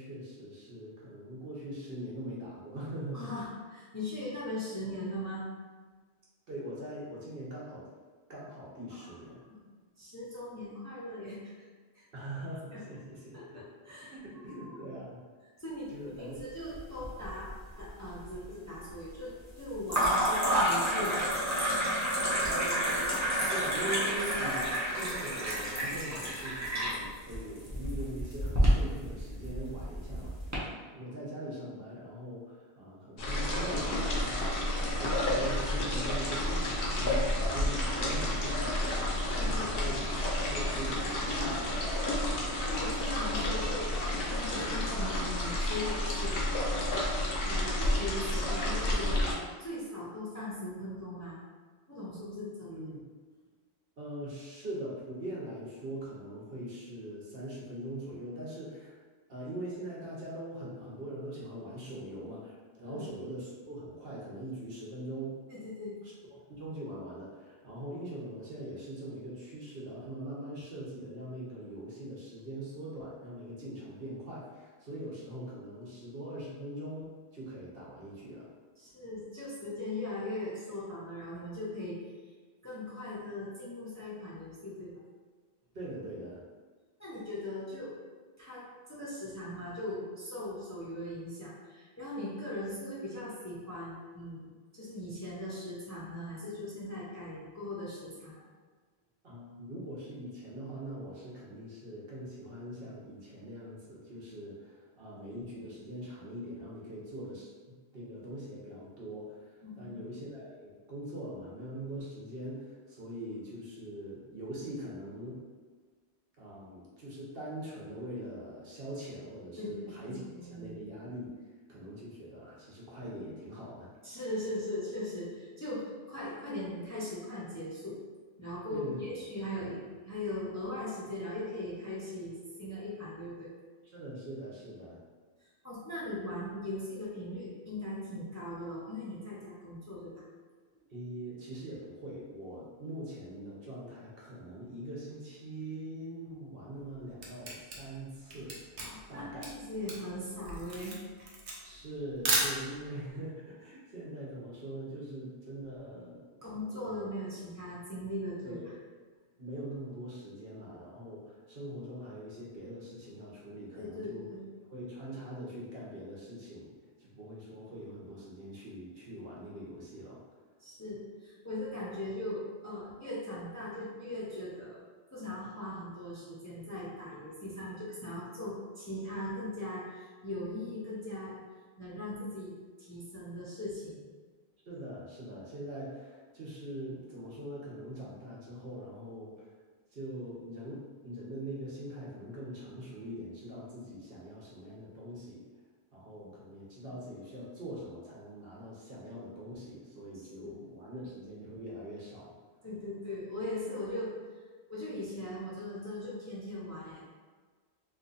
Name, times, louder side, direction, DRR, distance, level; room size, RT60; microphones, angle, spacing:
voice 1, 0.0-3.3 6.5-7.9 8.3-9.4 12.1-13.6 14.1-15.2 15.9-16.5 22.4-40.1 40.4-42.0 52.7-53.0 54.0-59.0 59.3-65.4 66.0-78.5 85.7-86.4 99.2-115.4 116.4-120.2 120.5-121.3 121.7-123.9 128.7-129.2 129.5-129.7 133.8-135.0 140.9-148.5 149.1-149.4 151.6-156.4 156.8-157.0 158.4-158.7 159.4-164.3 164.7-166.7 167.0-170.2 184.7-189.5 189.9-195.4 195.9-202.3, right 1 dB, 60° right, -5 dB, 1.1 m, -42 dB
voice 2, 3.1-5.5 8.9-9.1 9.5-9.6 10.0-11.5 11.9-12.0 12.7-12.8 13.3-14.8 15.6-17.5 17.8-21.2 39.4-40.1 42.6-43.9 44.3-46.4 47.5-51.4 51.9-52.8 62.9-63.1 65.5-66.0 78.8-82.0 82.6-85.0 87.0-87.9 88.4-94.4 94.7-98.4 109.6-110.0 119.6-120.8 124.0-128.0 128.4-133.5 135.6-140.2 148.8-151.0 156.4-158.6 163.7-164.5 170.6-174.8 175.1-181.4 181.8-184.0 196.2-196.4 200.1-200.5 202.6-204.1 204.7-207.1, left 1 dB, 20° left, -8 dB, 0.6 m, -39 dB
sound 1, 16.7-17.5 17.8-18.4 19.9-30.6, equal, 20° right, 0.7 m, -30 dB
sound 2, 33.2-49.3, left 1 dB, 65° left, 0.9 m, -31 dB
Camera, 146.8-153.0, right 2 dB, 90° right, 1.0 m, -35 dB
2.8 x 2.4 x 3.9 m, 1.4 s
omnidirectional pair, 1.1 m